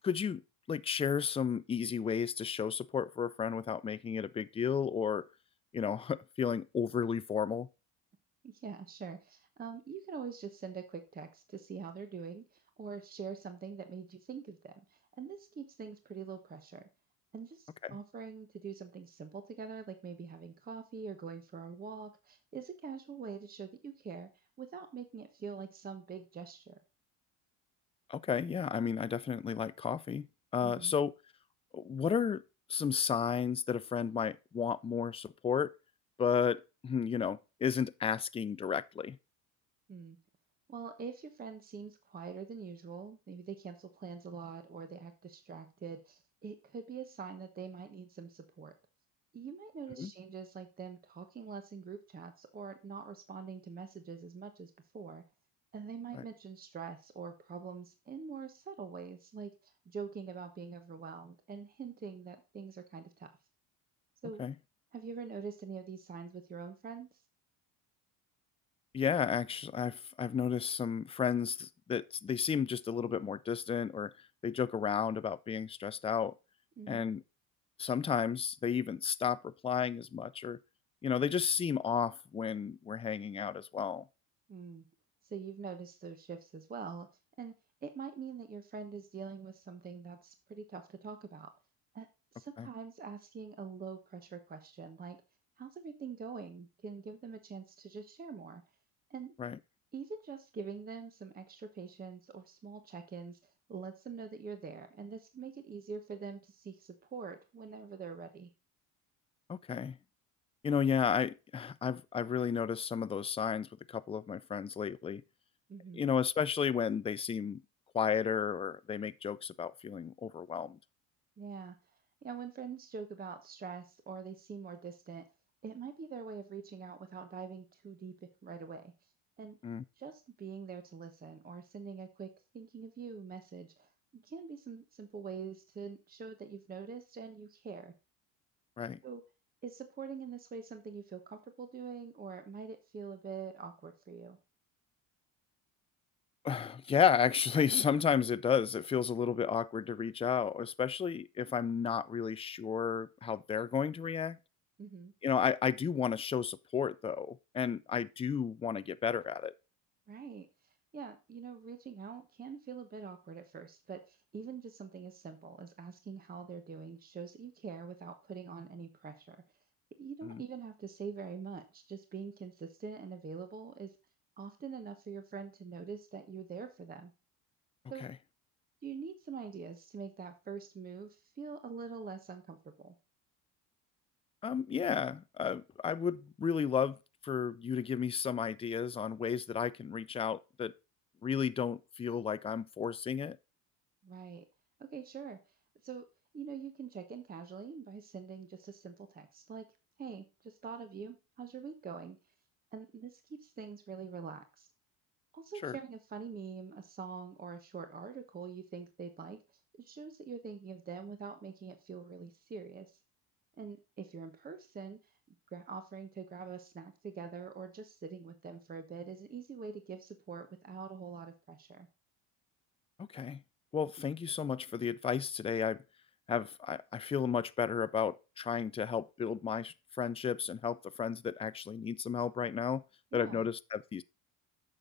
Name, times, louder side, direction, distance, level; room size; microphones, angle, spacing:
voice 1, 0.0-0.4 0.7-5.2 5.7-7.7 17.8-18.0 28.1-30.3 30.5-31.1 31.7-32.4 32.7-35.7 36.2-39.2 50.0-50.1 56.1-56.2 64.4-64.5 68.9-74.1 74.4-76.3 76.9-77.2 77.8-80.6 81.0-84.0 92.6-92.7 99.4-99.6 109.5-110.0 110.6-115.2 115.9-117.6 117.9-120.8 129.6-129.8 138.8-139.0 146.4-154.4 155.2-159.5 170.2-170.4 184.4-187.0 187.2-190.7 191.2-193.4 205.6-205.8 223.0-223.4 223.7-225.8 226.3-232.8 233.1-234.0, left 7 dB, 15° left, 0.4 m, -33 dB
voice 2, 8.4-16.9 17.3-24.3 24.6-26.8 30.6-31.0 39.9-40.2 40.7-48.7 49.3-55.2 55.7-63.3 64.2-64.4 64.9-67.1 76.8-77.1 84.5-84.8 85.2-87.1 87.4-87.5 87.8-91.5 91.9-92.1 92.3-95.2 95.6-98.6 99.1-99.3 99.9-108.5 115.7-116.1 121.4-121.8 122.2-125.2 125.6-128.9 129.4-129.6 130.0-132.3 132.5-137.9 139.0-139.2 139.6-144.4 154.8-155.1 160.1-160.5 160.9-169.4 170.0-173.9 174.4-177.1 177.9-178.1 178.8-182.9 194.0-194.4 194.8-195.4 195.8-196.0 196.3-199.7 200.0-202.2 202.7-204.7 205.3-209.4 209.8-212.9 213.6-215.0 215.5-221.9 233.1-233.5, right 6 dB, 25° right, 1.2 m, -45 dB
8.8 x 6.5 x 3.9 m
cardioid pair, 115°, 34 cm